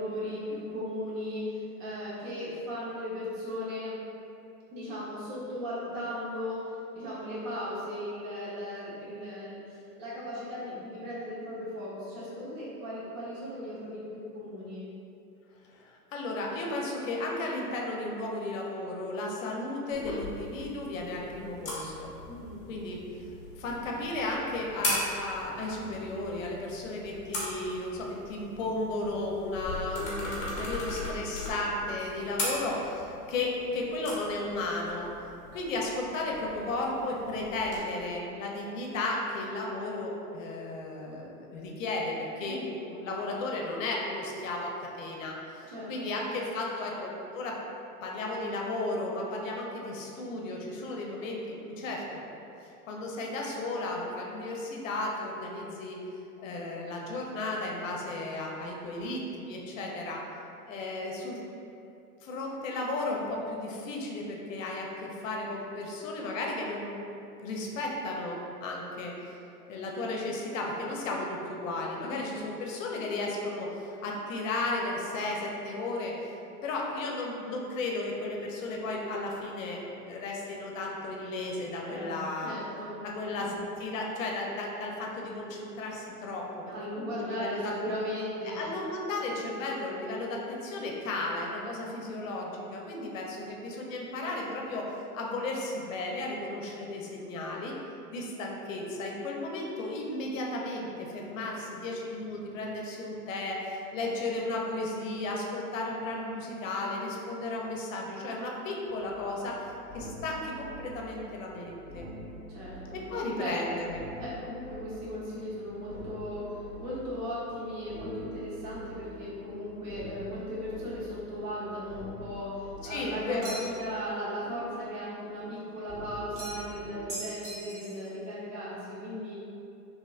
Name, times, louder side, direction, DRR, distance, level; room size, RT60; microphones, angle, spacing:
voice 1, 0.0-4.0 4.7-14.9 22.3-22.6 42.4-42.7 45.7-46.2 72.0-72.3 81.9-83.0 83.3-83.5 86.7-88.7 112.5-113.0 113.3-113.5 114.1-129.3, equal, 55° right, -9 dB, 1.2 m, -37 dB
voice 2, 15.6-22.1 22.7-23.0 23.6-35.1 35.5-47.6 48.0-52.2 52.9-56.0 56.4-60.2 60.7-61.4 62.2-67.1 67.4-69.4 69.7-76.3 76.6-82.5 83.0-83.5 83.8-87.9 88.4-97.7 98.1-112.1 112.9-114.0 122.9-123.6, left 2 dB, 55° left, -1 dB, 0.6 m, -34 dB
sound 1, 19.9-37.8, left 1 dB, 15° left, 0.6 m, -39 dB
sound 2, 108.9-124.4 124.7-125.1 125.9-127.0, right 1 dB, 10° right, 0.9 m, -46 dB
sound 3, 123.4-123.9 126.4-126.7 127.1-128.1, right 1 dB, 25° right, 0.3 m, -40 dB
3.0 x 2.9 x 2.3 m, 2.8 s
hypercardioid pair, 135°, 47 cm